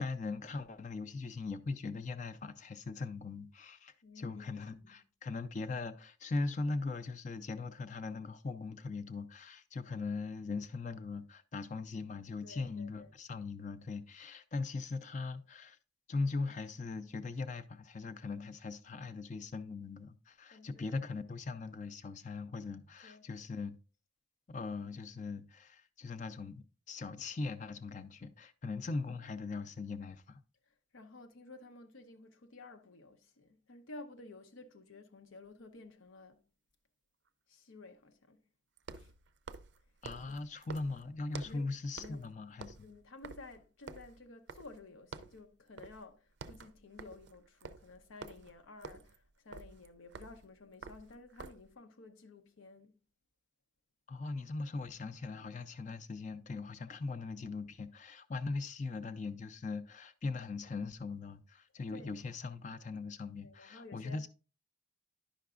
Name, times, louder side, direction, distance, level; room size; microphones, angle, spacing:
voice 1, 0.0-15.8 16.1-23.8 24.5-30.4 40.0-42.9 54.1-64.3, left 3 dB, 40° left, 0.4 m, -40 dB
voice 2, 4.0-5.0 12.4-13.1 20.5-21.0 23.0-23.3 30.7-36.4 37.5-38.4 39.0-39.1 40.3-40.5 41.4-41.7 41.9-42.3 42.8-53.0 61.9-62.1 63.4-64.3, left 3 dB, 90° left, 0.7 m, -53 dB
sound 1, 35.5-35.6 38.8-41.7 42.0-42.3 42.5-44.9 45.1-45.4 45.8-46.0 46.3-51.7, right 4 dB, 60° right, 0.4 m, -50 dB
10.0 x 5.8 x 2.4 m
head